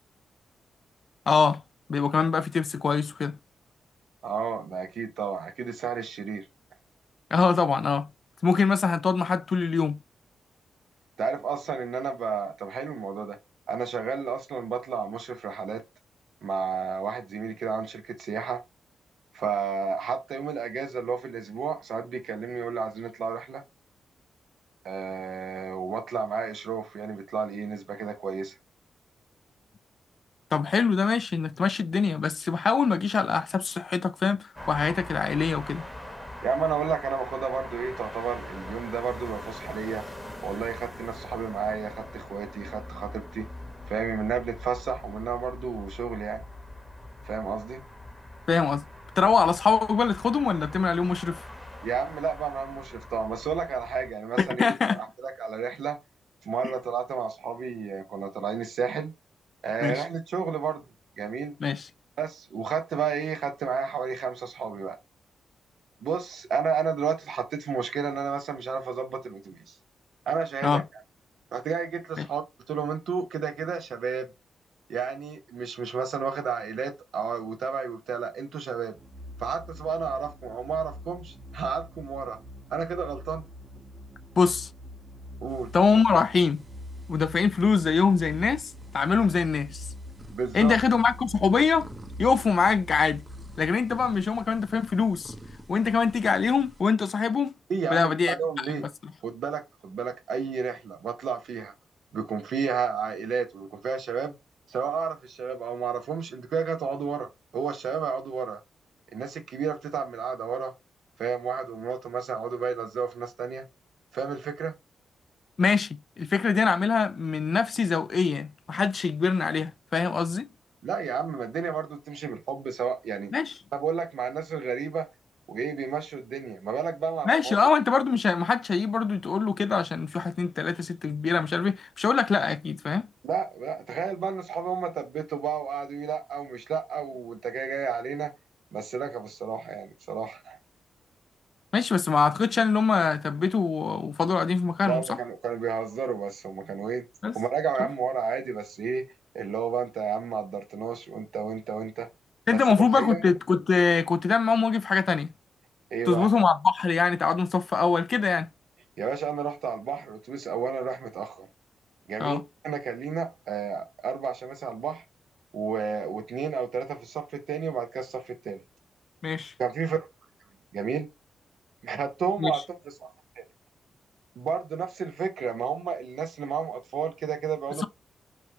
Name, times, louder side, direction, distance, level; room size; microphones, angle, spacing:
voice 1, 1.3-1.6 1.9-3.4 7.3-8.1 8.4-10.0 30.5-35.9 48.5-48.8 49.2-51.4 54.4-55.0 59.8-60.0 61.6-61.9 70.6-70.8 72.2-72.3 84.4-84.7 85.7-86.6 87.1-89.8 90.5-91.9 92.2-93.2 93.6-95.3 95.7-97.5 97.9-98.8 115.6-120.5 123.3-123.5 127.3-133.1 141.7-145.2 147.2-147.4 152.5-155.3 156.1-158.5 162.2-162.4 169.2-169.5 172.4-172.5, left 5 dB, 55° left, 0.3 m, -24 dB
voice 2, 4.2-6.5 11.2-13.4 13.7-15.8 16.4-18.6 19.3-23.6 24.8-28.5 36.4-40.0 40.4-43.5 43.9-46.4 47.2-47.8 51.8-56.0 56.4-59.1 59.6-60.8 61.2-61.5 62.2-65.0 66.0-69.7 70.3-70.8 71.5-72.4 72.7-74.3 74.9-78.9 79.4-82.4 82.7-83.5 85.4-85.7 90.3-90.7 97.7-98.8 99.2-101.7 102.1-104.3 104.7-108.6 109.1-110.7 111.2-113.7 114.1-114.8 120.8-123.3 123.7-125.1 125.5-127.6 133.2-138.3 138.7-140.6 144.8-147.1 147.3-149.0 149.3-152.1 152.5-153.2 155.9-156.3 159.0-161.5 162.1-165.0 165.5-168.6 169.6-170.1 170.7-171.1 171.8-172.6 173.0-173.4 174.4-177.9, right 6 dB, 75° right, 0.6 m, -31 dB
sound 1, 34.6-54.1, left 1 dB, 10° left, 0.9 m, -42 dB
sound 2, 79.0-93.7, left 1 dB, 40° right, 1.2 m, -44 dB
sound 3, 85.5-96.8, right 1 dB, 15° right, 0.6 m, -49 dB
3.1 x 2.2 x 2.8 m
supercardioid pair, 55°, 0 cm